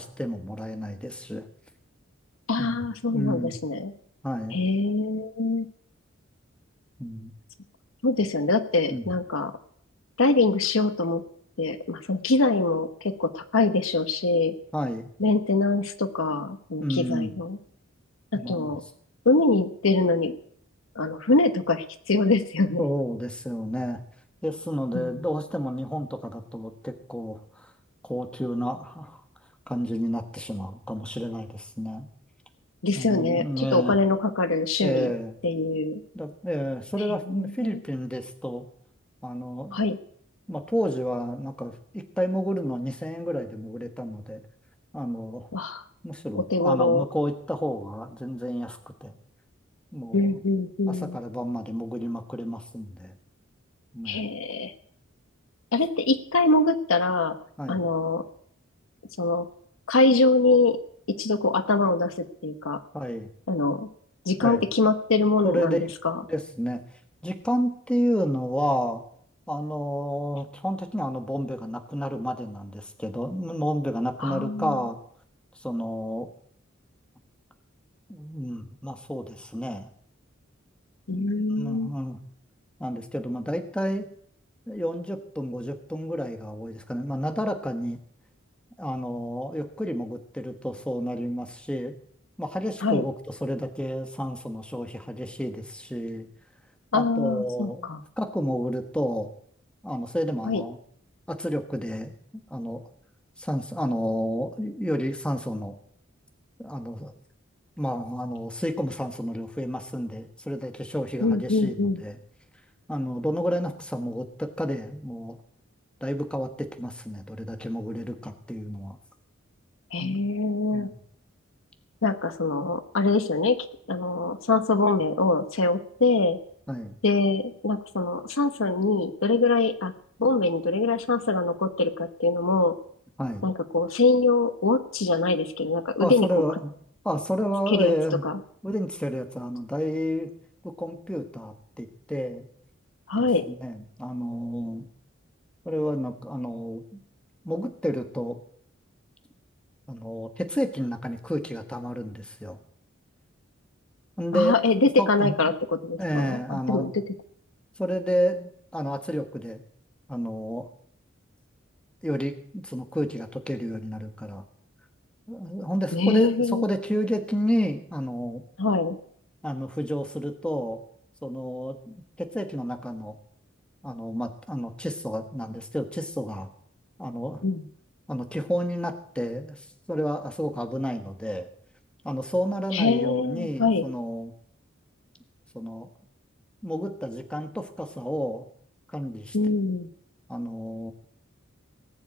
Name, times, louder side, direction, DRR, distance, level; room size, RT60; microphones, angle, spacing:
voice 1, 0.0-1.4 2.6-2.8 3.1-3.5 4.2-4.6 7.0-7.3 8.9-9.1 14.7-15.1 16.8-17.3 18.3-18.8 22.8-24.0 24.4-27.7 28.0-29.2 29.7-32.1 32.9-33.9 34.8-35.3 36.1-38.6 39.2-39.8 40.5-44.4 44.9-45.5 46.0-49.2 49.9-50.4 50.9-53.1 53.9-54.3 57.6-57.8 62.9-63.3 64.4-64.6 65.4-65.8 66.3-66.8 67.2-69.0 69.5-75.0 75.6-76.3 78.1-79.9 81.1-82.2 82.8-84.1 84.7-88.0 88.8-91.9 92.4-93.1 93.4-96.3 96.9-97.9 98.2-99.3 99.8-100.8 101.3-102.1 102.5-102.8 103.4-105.8 106.6-107.1 107.8-112.2 112.9-115.4 116.0-119.0 120.0-120.2 120.7-120.9 126.7-126.9 133.2-133.4 136.0-136.7 137.0-138.2 138.6-140.3 140.6-142.5 143.2-144.9 145.6-147.0 147.4-148.4 149.9-152.6 154.2-154.5 155.0-155.5 156.0-156.9 157.8-159.6 160.1-160.6 162.0-164.4 165.3-166.3 166.6-168.4 169.4-170.8 171.2-173.2 173.8-176.5 177.0-177.4 178.1-181.5 182.0-184.3 185.5-185.9 186.6-188.4 188.9-189.5 190.3-190.9, equal, 5° left, 6 dB, 1.4 m, -30 dB
voice 2, 2.5-3.9 4.5-5.7 8.0-9.5 10.2-11.2 11.6-14.5 15.2-17.6 18.3-18.8 19.2-20.3 20.9-22.9 24.9-25.2 32.8-35.1 35.4-36.0 37.1-37.8 39.7-40.0 45.5-45.8 46.3-47.0 50.1-51.2 54.0-54.7 55.7-57.4 57.7-58.2 59.2-59.5 59.9-60.8 61.1-62.8 63.5-63.9 64.2-65.8 66.0-66.2 74.2-74.8 81.1-81.9 92.8-93.0 96.9-98.0 100.4-100.6 111.2-112.0 119.9-120.9 122.0-123.6 123.9-126.4 127.0-129.9 130.2-132.7 133.4-136.3 137.7-137.9 138.2-138.4 143.1-143.4 154.3-157.0 165.9-166.6 168.6-169.0 177.4-177.6 182.7-183.8 189.3-189.9, left 3 dB, 90° left, 10 dB, 1.1 m, -24 dB
19.0 x 7.0 x 8.4 m, 0.64 s
head